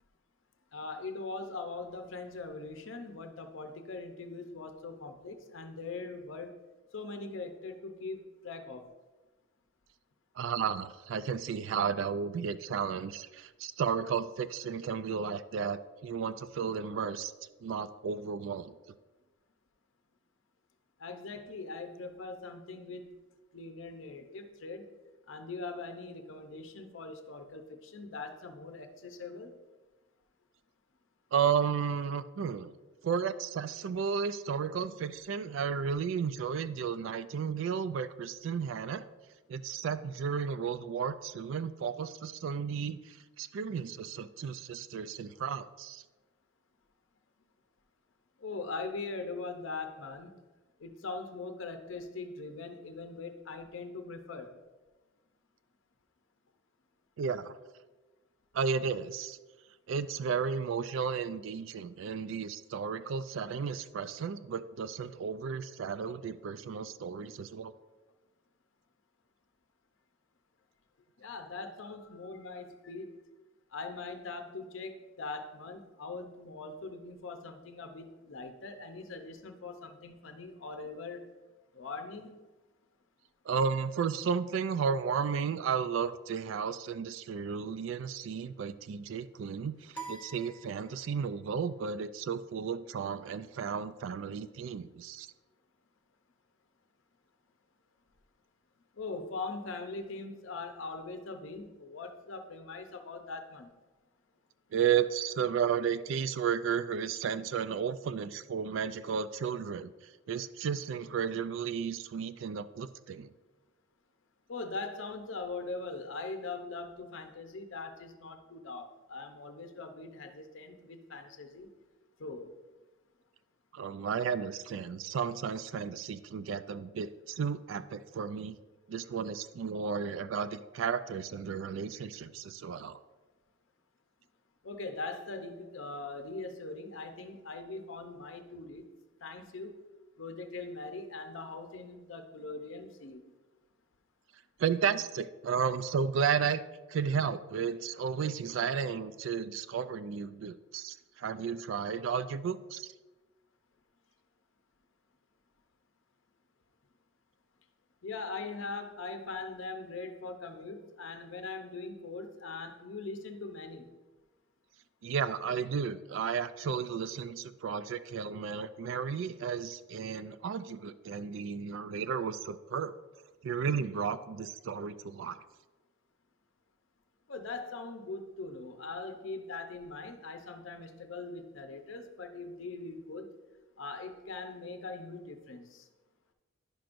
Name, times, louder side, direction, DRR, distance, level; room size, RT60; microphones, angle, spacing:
voice 1, 0.7-6.5 6.9-8.9 21.0-23.1 23.5-24.9 25.3-29.5 48.4-50.3 50.8-54.6 71.2-73.2 73.7-81.3 81.7-82.4 99.0-103.7 114.5-121.7 122.2-122.5 134.6-138.9 139.2-139.8 140.2-143.3 158.0-163.9 177.3-183.3 183.8-185.9, left 3 dB, 65° left, 7 dB, 0.6 m, -41 dB
voice 2, 10.4-17.3 17.6-18.7 31.3-32.7 33.0-39.1 39.5-46.0 57.2-57.6 58.5-59.4 59.9-67.7 83.5-95.3 104.7-109.9 110.3-113.3 123.7-128.6 128.9-133.0 144.6-146.6 146.9-152.9 165.0-172.9 173.4-175.4, right 6 dB, 65° right, 14 dB, 0.3 m, -33 dB
srhoenhut mfp E, 89.9-91.4, right 4 dB, 10° left, 0.7 m, -46 dB
10.0 x 6.0 x 2.5 m, 1.2 s
head